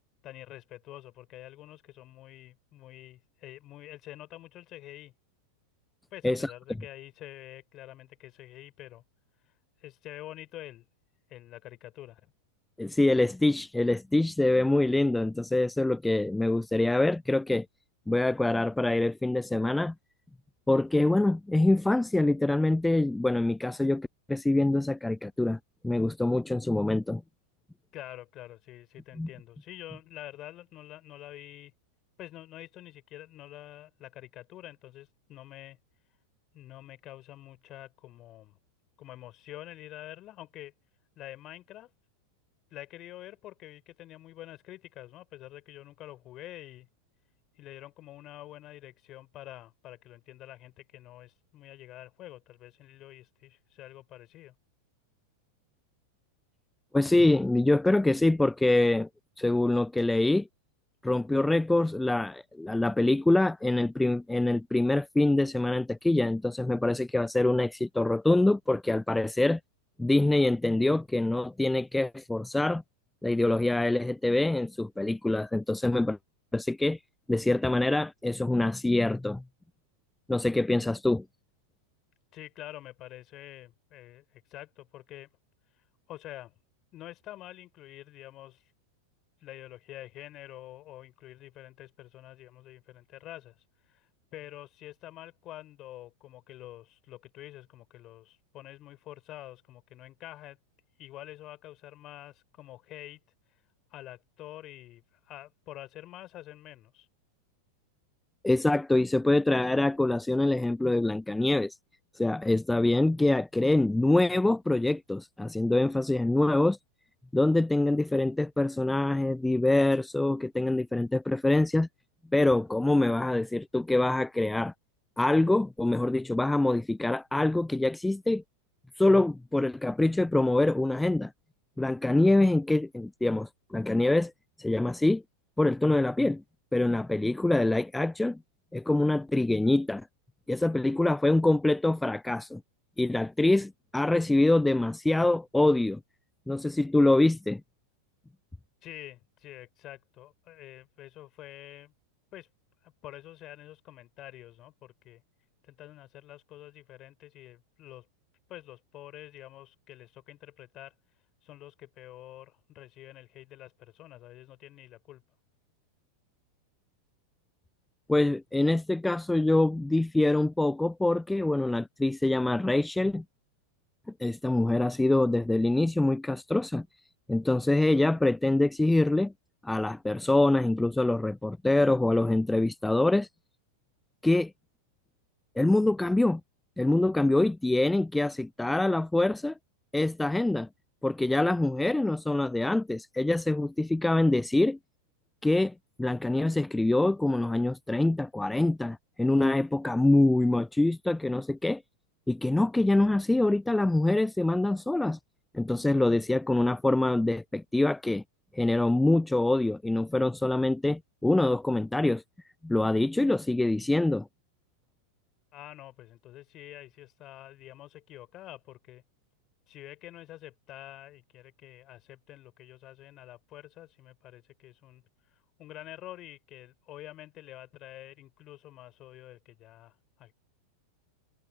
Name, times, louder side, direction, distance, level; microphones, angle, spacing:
voice 1, 0.2-5.1 6.1-9.0 9.8-10.8 11.3-12.3 27.9-31.7 32.2-35.8 36.5-38.6 39.0-40.7 41.2-41.9 42.7-46.9 47.5-54.5 82.3-85.3 86.1-86.5 86.9-88.6 89.4-93.5 93.9-94.0 94.3-100.6 101.0-103.2 103.9-107.1 148.8-151.9 152.3-152.5 152.8-155.2 155.6-158.1 158.5-160.9 161.4-165.2 215.5-219.0 219.7-225.0 225.3-230.3, left 15 dB, 35° left, 4.8 m, -47 dB
voice 2, 12.8-17.7 18.1-19.9 20.7-25.6 25.8-27.2 29.2-29.3 56.9-59.1 59.4-60.5 61.0-69.6 70.0-72.8 73.2-76.2 76.5-77.0 77.3-79.4 80.3-81.2 108.4-111.8 112.1-116.8 117.3-121.9 122.3-124.7 125.2-128.4 129.0-131.3 131.8-134.3 134.6-135.2 135.6-136.4 136.7-138.4 138.7-140.1 140.5-142.6 143.0-146.0 146.5-147.6 168.1-173.2 174.2-176.9 177.3-179.3 179.6-183.3 184.2-184.5 185.6-186.4 186.8-189.5 189.9-190.7 191.0-194.8 195.4-201.8 202.3-205.2 205.5-208.2 208.5-212.2 212.6-214.3, left 2 dB, 5° left, 0.5 m, -25 dB
figure-of-eight pair, 90°, 0 cm